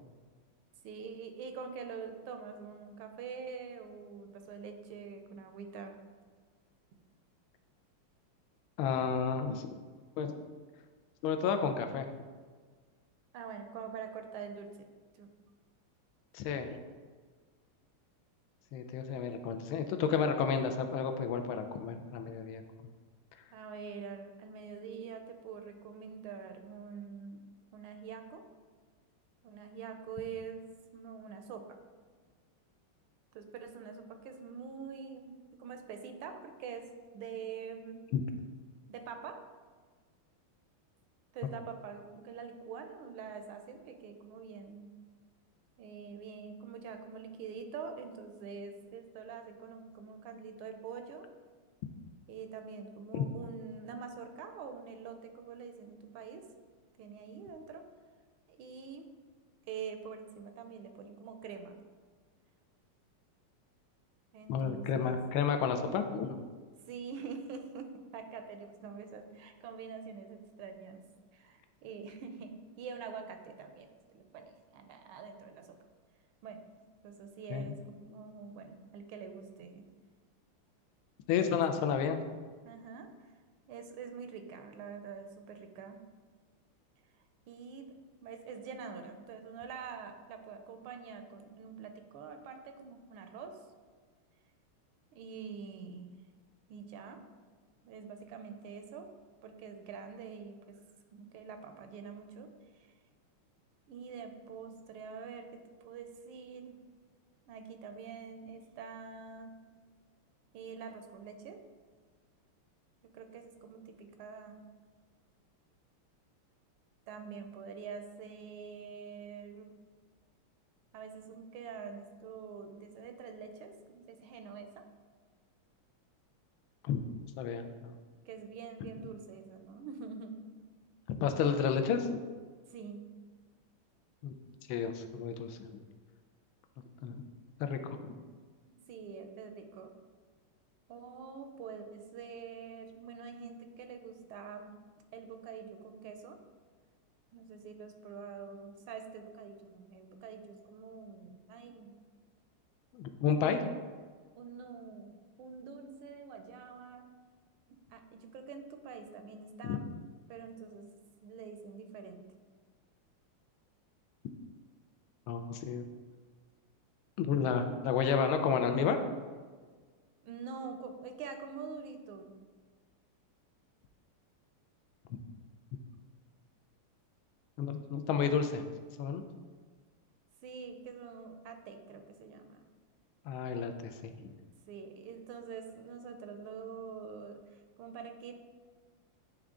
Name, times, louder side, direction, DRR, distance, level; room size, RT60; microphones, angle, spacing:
voice 1, 0.8-6.0 13.3-14.9 15.2-15.3 23.5-27.4 27.7-28.4 29.4-31.8 33.3-38.0 38.9-39.5 41.3-44.9 45.8-51.3 52.3-56.5 57.0-57.9 58.5-59.1 59.7-61.8 64.3-65.2 66.9-71.1 71.3-75.8 76.4-76.7 77.0-79.8 81.4-81.8 82.6-83.3 83.7-86.0 87.5-87.9 88.2-93.6 95.1-96.2 96.7-97.2 97.8-99.1 99.4-100.8 101.1-102.9 103.9-106.8 107.5-109.6 110.5-111.6 113.1-114.6 117.1-119.8 120.9-124.9 128.2-130.5 132.7-133.1 138.7-139.9 140.9-144.7 145.1-146.4 147.3-152.0 153.2-153.9 154.4-157.1 157.7-159.8 160.3-162.3 170.2-172.4 180.4-182.6 184.7-188.3, right 6 dB, 80° right, 7 dB, 1.4 m, -46 dB
voice 2, 8.8-9.7 10.2-10.3 11.2-12.2 16.3-16.8 18.7-22.6 38.1-38.2 53.1-53.2 64.5-66.3 77.5-77.7 81.3-82.2 126.8-127.0 127.4-128.0 128.8-128.9 131.2-132.2 134.2-134.3 134.7-135.7 137.0-137.2 137.6-138.2 152.9-153.6 159.6-159.8 165.3-165.8 167.2-169.0 177.6-178.6 179.0-179.2 183.3-183.7 184.0-184.3, left 6 dB, 75° left, 7 dB, 1.3 m, -31 dB
8.7 x 3.4 x 3.6 m, 1.5 s
omnidirectional pair, 2.4 m